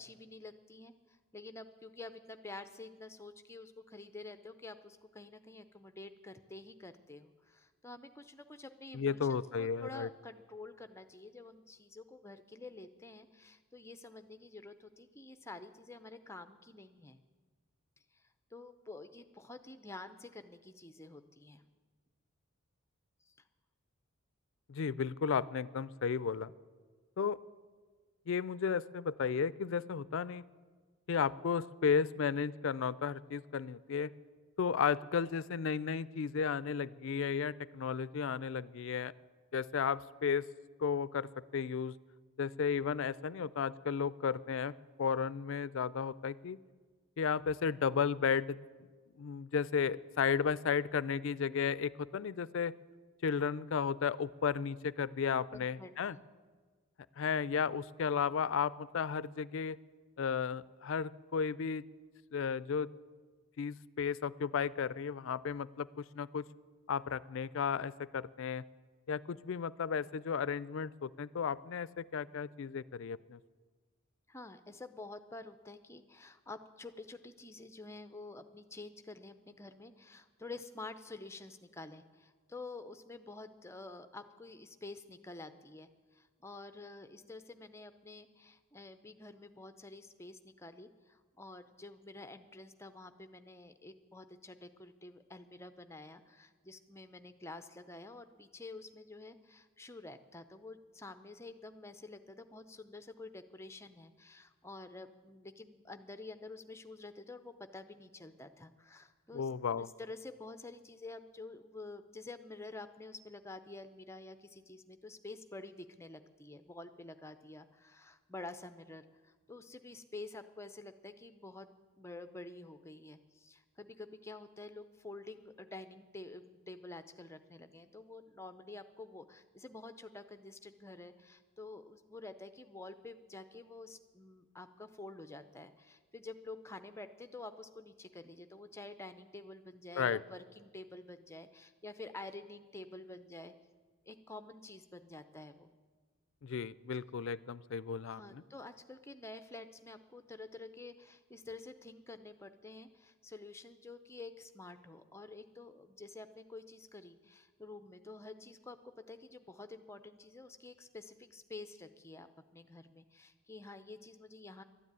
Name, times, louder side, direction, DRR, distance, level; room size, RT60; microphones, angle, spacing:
voice 1, 0.0-17.2 18.1-21.6 23.2-23.4 55.5-56.2 74.3-121.7 122.0-143.5 144.1-145.7 148.0-164.6, left 2 dB, 10° left, 10 dB, 0.5 m, -49 dB
voice 2, 8.9-10.1 24.7-26.5 27.2-27.4 28.3-30.4 31.1-34.1 34.6-39.1 39.5-40.4 40.8-41.9 42.4-44.7 45.0-46.6 47.2-48.6 49.2-52.7 53.2-56.2 57.2-59.8 60.2-61.8 62.3-62.9 63.6-66.5 66.9-68.6 69.1-73.4 109.3-109.9 140.0-140.2 146.4-148.4, left 6 dB, 65° left, 19 dB, 0.4 m, -34 dB
12.5 x 10.0 x 9.4 m, 1.4 s
head